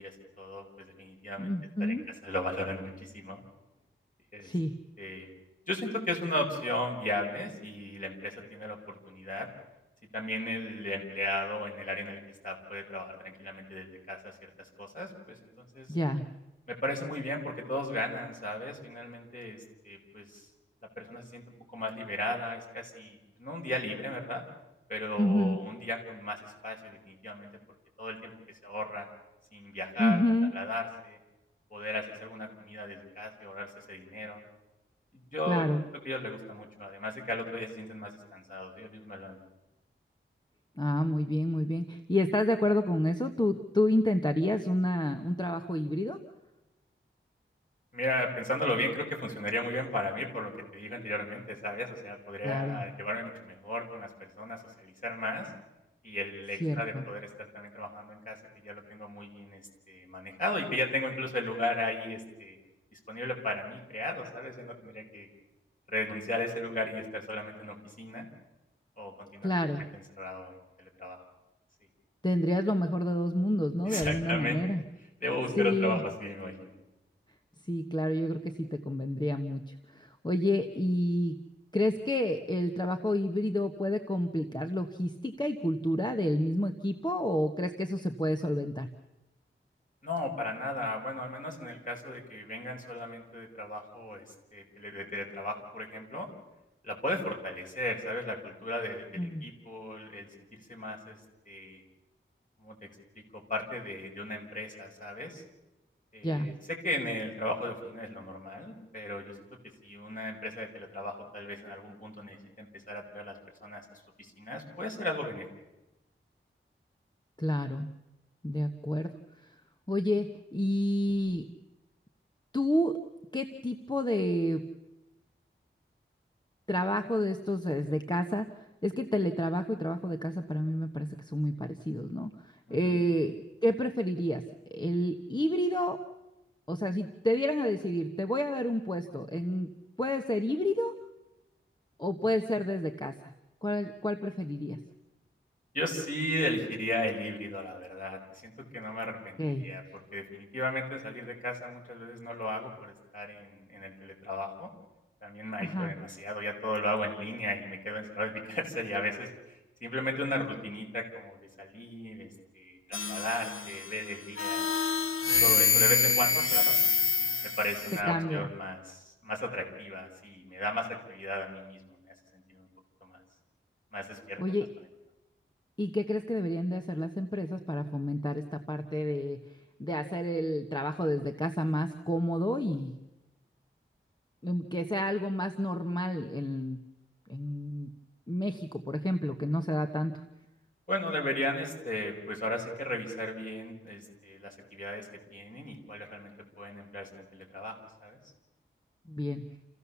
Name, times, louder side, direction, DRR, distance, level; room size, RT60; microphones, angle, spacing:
voice 1, 0.0-1.5 1.8-3.4 4.3-4.6 5.0-5.3 5.7-9.5 10.1-15.9 16.7-20.5 21.0-21.4 21.7-24.4 24.9-27.5 28.0-28.3 28.6-29.1 29.5-30.2 30.5-31.2 31.7-34.4 35.3-35.7 36.1-39.4 47.9-55.5 56.0-62.6 62.9-65.3 65.9-68.3 69.0-69.5 69.8-69.9 70.2-71.2 73.9-74.8 75.2-76.7 90.0-94.3 94.5-96.3 96.8-101.2 101.5-101.8 102.6-102.8 103.3-105.4 106.1-106.5 106.8-109.4 109.8-113.8 114.2-115.4 132.7-133.0 145.7-154.7 155.2-164.7 165.4-166.7 167.6-172.0 172.3-172.7 173.0-173.2 173.9-174.4 190.9-197.8 198.0-198.2, left 1 dB, 40° left, 1 dB, 5.1 m, -36 dB
voice 2, 1.4-2.0 4.4-4.7 15.9-16.2 25.2-25.6 30.0-30.5 35.5-35.8 40.8-46.2 52.4-52.8 56.6-57.1 69.4-69.8 72.2-74.8 75.6-76.0 77.6-81.4 81.7-88.9 99.2-99.4 106.2-106.5 117.4-117.9 118.4-119.5 119.9-121.4 122.5-122.9 123.3-124.6 126.7-133.4 133.6-134.4 134.7-136.0 136.7-139.7 140.0-140.9 142.0-143.3 143.6-144.8 149.4-149.6 155.6-155.9 168.0-168.5 174.4-174.7 175.8-182.9 184.4-186.8 187.3-187.9 188.3-190.2 199.1-199.4, left 1 dB, 20° left, 6 dB, 1.1 m, -30 dB
sound 1, 162.9-163.9 164.4-168.0, left 5 dB, 80° left, 0.8 m, -26 dB
29.0 x 15.5 x 7.1 m, 0.99 s
wide cardioid pair, 60°, 21 cm